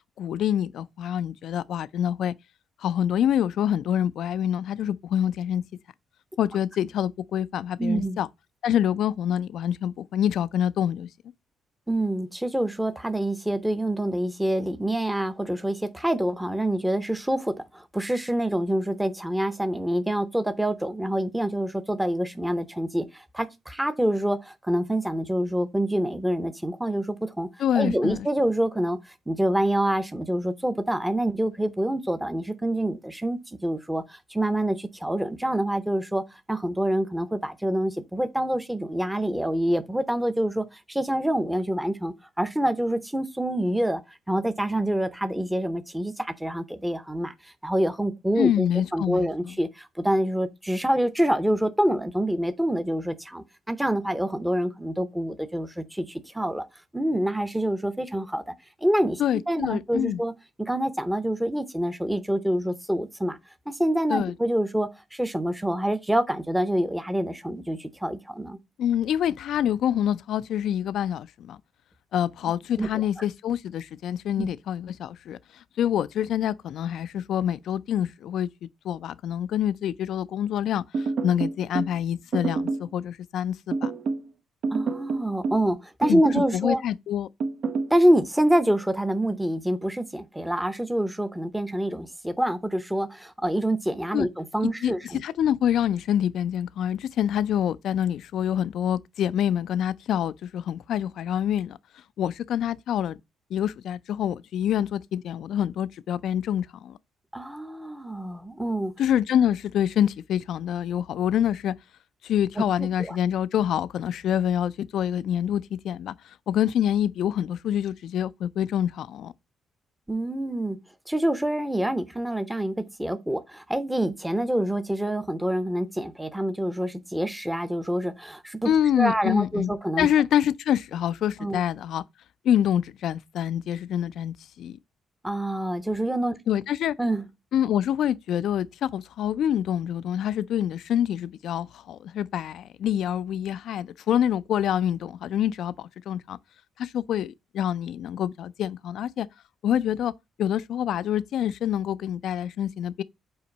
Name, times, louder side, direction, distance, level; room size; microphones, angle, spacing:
voice 1, 0.2-2.3 2.8-5.6 6.4-8.3 8.6-11.1 27.6-28.3 48.4-49.3 59.2-60.2 64.1-64.3 68.8-71.6 72.1-78.5 78.8-83.9 86.1-87.3 94.1-94.3 94.6-94.9 95.2-101.8 102.2-103.2 103.5-107.0 109.0-111.7 112.2-119.3 128.7-129.7 130.0-132.0 132.4-134.8 136.5-136.9 137.5-146.4 146.8-149.3 149.6-150.1 150.4-153.0, left 10 dB, 75° left, 0.3 m, -26 dB
voice 2, 7.8-8.2 11.9-27.5 27.7-56.6 56.9-58.5 58.8-59.2 59.5-63.4 63.7-68.6 72.8-72.9 74.4-74.5 84.7-86.8 87.9-95.2 107.3-108.9 112.6-112.7 113.0-113.2 120.1-120.8 121.1-130.1 131.4-131.6 135.2-136.4 137.0-137.2, right 1 dB, 5° right, 0.7 m, -26 dB
sound 1, 80.9-81.9 82.3-82.9 83.7-84.3 84.6-85.7 86.0-86.6 87.4-87.9, right 4 dB, 65° right, 0.7 m, -28 dB
5.6 x 4.3 x 4.0 m
cardioid pair, 90°, 0 cm